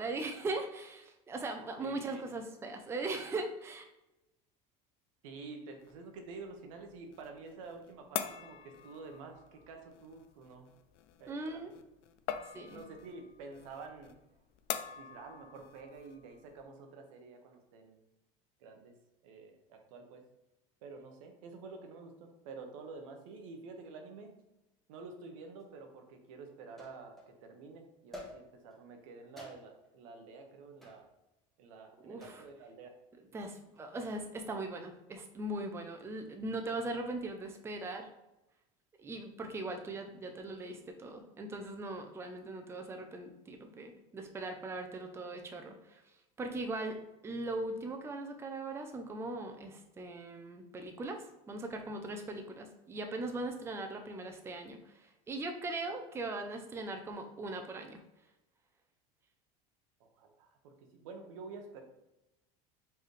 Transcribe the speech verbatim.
O sea, muchas cosas feas. Sí, pues es lo que te digo, los finales, y para mí esa última parte como que estuvo de más. ¿Qué caso tuvo? Pues no. Mm, sí. No sé si pensaban, si ah, mejor pega y de ahí sacamos otra serie ya cuando estén grandes, eh, actual pues. Pero no sé, eso fue lo que no me gustó, pero todo lo demás sí. Y fíjate que el anime no lo estoy viendo, pero porque quiero esperar a que termine y ahora sí empezar. Me quedé en la, en la, en la aldea, creo, en la... En, la, en el arco de la aldea. O sea, está muy bueno, es muy bueno. No te vas a arrepentir de esperar, y porque igual tú ya, ya te lo leíste todo. Entonces no, realmente no te vas a arrepentir de, de esperar para vértelo todo de chorro. Porque igual lo último que van a sacar ahora son como este, películas. Van a sacar como tres películas y apenas van a estrenar la primera este año. Y yo creo que van a estrenar como una por año. Porque sí, bueno, yo voy a esperar.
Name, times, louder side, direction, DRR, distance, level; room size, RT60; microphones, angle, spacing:
voice 1, 0.0-3.9 11.3-11.7 12.5-12.8 32.0-32.4 33.3-38.1 39.0-46.0 46.4-58.0, right 2 dB, 15° right, 4 dB, 0.5 m, -40 dB
voice 2, 1.8-2.2 5.2-10.7 11.2-11.7 12.7-14.1 15.0-18.0 18.6-19.0 19.2-20.2 20.8-24.3 24.9-31.1 31.6-32.9 51.9-52.0 60.0-61.8, right 4 dB, 85° right, 4 dB, 0.9 m, -49 dB
sound 1, 5.8-16.6, left 10 dB, 70° left, 0.4 m, -45 dB
sound 2, 25.6-25.7 26.8-27.4 28.1-28.7 29.4-29.9 30.8-31.1 32.2-32.5 33.8-34.2, left 1 dB, ahead, 1.1 m, -51 dB
4.5 x 3.3 x 3.2 m, 0.95 s
supercardioid pair, 120°, 17 cm